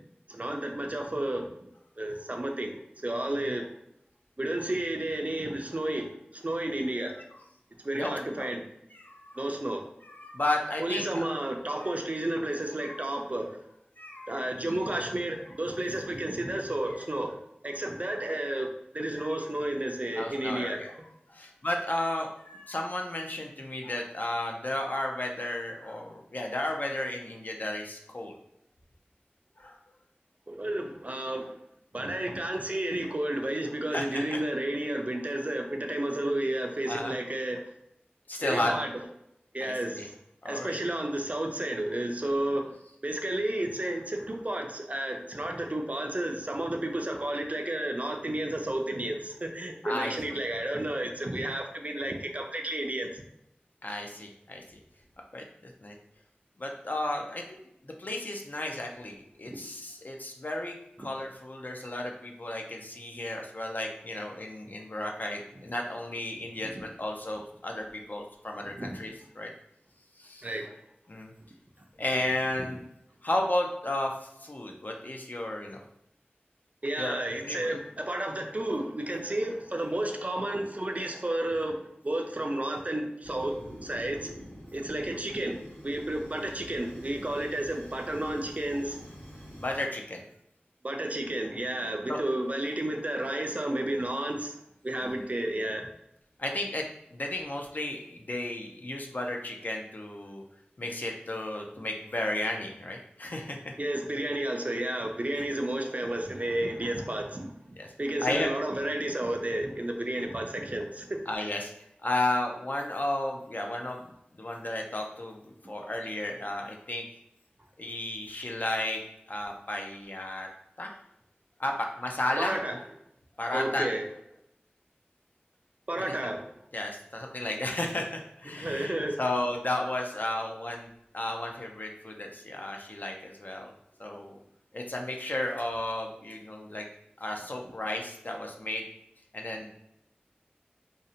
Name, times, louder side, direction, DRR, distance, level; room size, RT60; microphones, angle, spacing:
voice 1, 0.3-1.5 2.0-3.7 4.4-7.1 7.8-8.7 9.4-9.9 10.8-13.6 14.3-17.4 17.6-20.8 30.5-31.5 31.9-37.7 38.4-39.0 39.5-40.2 40.5-42.7 43.0-53.2 59.5-59.6 61.0-61.1 66.7-66.8 68.8-69.0 70.4-70.8 72.6-72.7 76.8-83.6 83.8-84.3 84.7-89.0 90.8-94.6 94.8-95.9 103.8-107.5 108.0-111.5 122.4-122.8 123.5-124.0 125.9-126.5 128.5-129.2, right 1 dB, 40° right, 3 dB, 0.4 m, -32 dB
voice 2, 7.9-8.5 8.9-9.4 10.1-11.3 11.8-11.9 12.8-13.1 14.0-14.9 19.2-19.3 20.2-20.9 21.3-28.4 29.6-29.8 33.9-34.4 36.9-37.2 38.3-38.7 39.6-40.1 40.4-40.8 49.8-50.1 53.8-54.6 55.3-55.4 55.8-56.0 56.6-57.6 57.8-69.5 70.2-70.5 71.1-71.3 72.0-72.8 73.2-74.1 74.4-75.8 77.0-77.2 77.4-77.8 89.6-90.2 92.1-92.2 95.0-95.3 96.4-96.9 97.1-100.4 100.8-103.7 105.3-105.4 106.8-106.9 107.8-107.9 108.2-108.5 111.3-111.7 112.0-114.0 114.4-117.0 117.8-119.0 119.3-120.5 120.8-120.9 121.6-122.6 123.4-124.0 126.7-130.9 131.1-133.7 134.0-134.4 134.7-136.8 137.2-138.8 139.3-139.7, left 1 dB, 55° left, 1 dB, 0.4 m, -33 dB
Fire, 83.2-89.9, equal, 90° left, 1.1 m, -47 dB
2.6 x 2.0 x 2.6 m, 0.80 s
wide cardioid pair, 45°, 4 cm